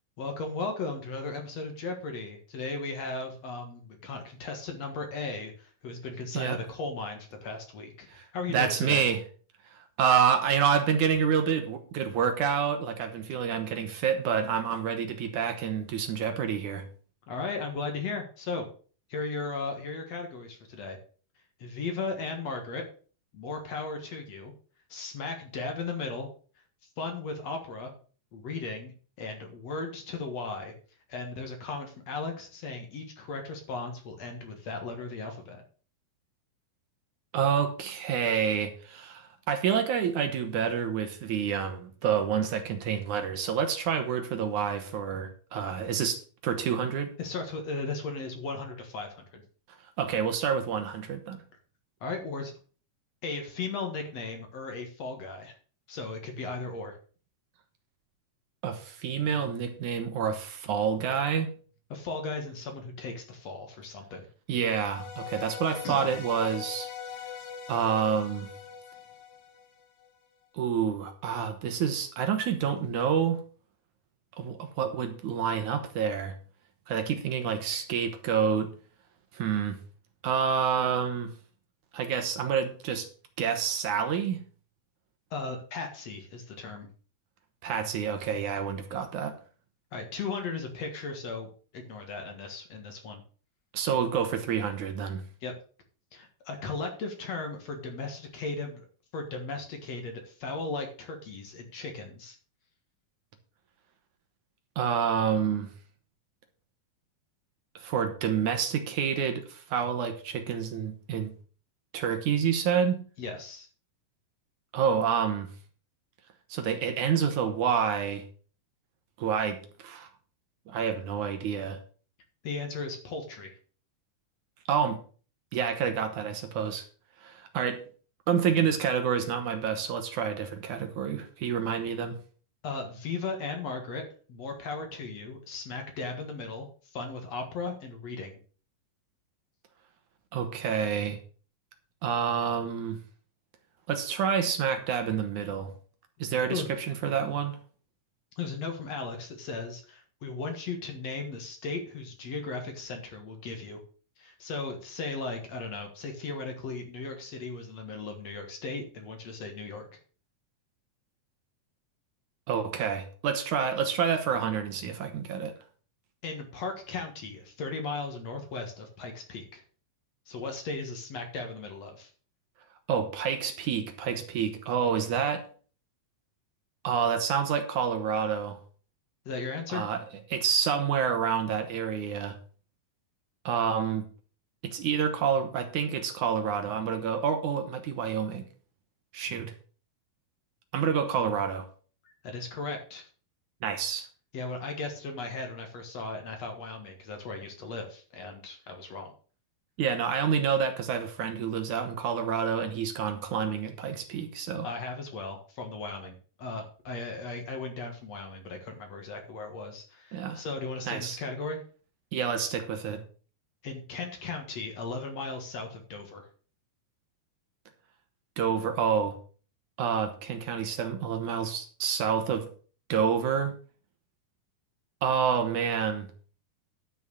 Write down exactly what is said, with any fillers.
Welcome, welcome to another episode of Jeopardy! Today we have um, contestant number A, who has been consigned yeah. to the coal mine for the past week. How are you That's doing? That's me. Uh, I, you know, I've been getting a real big, good workout. Like I've been feeling I'm getting fit, but I'm I'm ready to be back and do some Jeopardy here. All right, I'm glad to hear. So here are your uh, here are your categories for today: Viva and Margaret, More Power to You, Smack Dab in the Middle, Fun with Opera, Reading, and Words to the Y. And there's a comment from Alex saying each correct response will end with that letter of the alphabet. Okay. I feel like I, I do better with the um the ones that contain letters. So let's try word for the Y for uh is this for two hundred? It starts with uh, this one is one hundred to five hundred. Okay, we'll start with one hundred then. All right, words. A female nickname or a fall guy. So it could be either or. A female nickname or a fall guy? A fall guy is someone who takes the fall for something. Yeah, okay, that's what I thought it was. Um, ooh, uh, this is, I actually don't know what would line up there. Because I keep thinking like scapegoat. Hmm. Um, I guess I'm gonna just guess Sally? Uh, Patsy is the term. Patsy, okay, yeah, I wouldn't have got that. All right, two hundred is a picture, so ignore that in this in this one. So we'll go for three hundred then. Yep. A collective term for domesticated for domesticated fowl-like turkeys and chickens. Um, for domesticated fowl-like chickens and, and turkeys, you said? Yes. Oh, um. So they, it ends with a Y. Ooh, I, I have no idea. The answer is poultry. Oh, yeah, I could have got that, I suppose. All right, I'm thinking this category is not my best, so let's try a different category. Can you remind me of them? Uh, Viva and Margaret, More Power to You, Smack Dab in the Middle, Fun with Opera, and Reading. Okay. Um, let's try Smack Dab in the Middle. Is there a description for that one? There's a note from Alex that says, we want you to name the state whose geographic center will give you. So say like, I don't know, say theoretically New York City was in the middle of New York State and want you to say New York. Okay, let's try let's try that for one hundred and see if I can get it. In Park County, thirty miles northwest of Pikes Peak. So what state is this smack dab in the middle of? Oh, Pikes Peak, Pikes Peak. Oh, is that? Oh, that sounds like Colorado. Is that your answer? Uh, it's somewhere around that area. Um, it's either Colorado. I think it's Colorado. I'm gonna go. Oh, oh, it might be Wyoming. Shoot. I'm gonna go Colorado. That is correct. Nice. Yeah, when I guessed it in my head when I first saw it, and I thought Wyoming because that's where I used to live, and I was wrong. Yeah, no, I only know that because I have a friend who lives out in Colorado, and he's gone climbing at Pikes Peak. So I have as well from the Wyoming. Uh, I, I I went down from Wyoming, but I couldn't remember exactly where it was. Yeah. So do you want to stay in this category? Yeah, let's stick with it. In Kent County, eleven miles south of Dover. Dover. Oh, uh, Kent County, seven, eleven miles south of Dover. Oh man.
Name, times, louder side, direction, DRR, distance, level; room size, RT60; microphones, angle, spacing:
voice 1, 0.2-9.0 17.3-18.7 19.1-21.0 21.6-22.8 23.3-24.5 24.9-26.3 27.0-27.9 28.3-28.9 29.2-30.7 31.1-35.6 47.2-49.4 52.0-52.5 53.2-55.5 55.9-57.0 61.9-64.3 65.8-66.0 85.3-86.9 89.9-91.5 91.7-93.2 95.4-95.5 96.1-98.8 99.1-102.4 113.2-113.7 122.4-123.5 132.6-134.0 134.3-138.4 146.5-146.7 148.4-153.8 154.2-159.9 166.2-169.6 170.3-172.1 179.3-179.8 192.0-193.1 194.3-199.1 204.6-211.6 213.6-216.3, left 4 dB, 55° left, 4 dB, 2.6 m, -36 dB
voice 2, 8.5-9.2 9.7-16.9 37.3-47.1 50.0-51.4 58.6-61.5 64.5-66.9 67.7-68.5 70.5-73.4 74.4-76.4 76.9-78.7 79.3-79.8 80.2-81.3 81.9-83.1 83.4-84.4 87.6-89.3 93.7-95.2 104.8-105.7 107.8-111.3 111.9-113.0 114.7-115.5 116.5-118.2 119.2-120.1 120.7-121.8 124.7-125.0 125.5-126.8 127.2-127.8 128.3-132.2 140.3-141.2 142.0-143.0 143.9-145.7 146.2-147.5 162.5-165.5 172.9-175.5 176.8-178.6 179.7-180.0 180.3-182.4 183.5-184.1 184.6-188.4 189.1-189.5 190.7-191.7 193.6-194.1 199.8-204.7 210.1-210.4 210.9-211.2 212.1-213.0 218.4-219.2 219.8-222.5 222.9-223.5 225.0-226.1, right 7 dB, 70° right, 6 dB, 2.5 m, -28 dB
sound 1, 64.8-70.1, left 8 dB, 80° left, 3.0 m, -41 dB
11.0 x 6.2 x 6.3 m, 0.40 s
omnidirectional pair, 3.9 m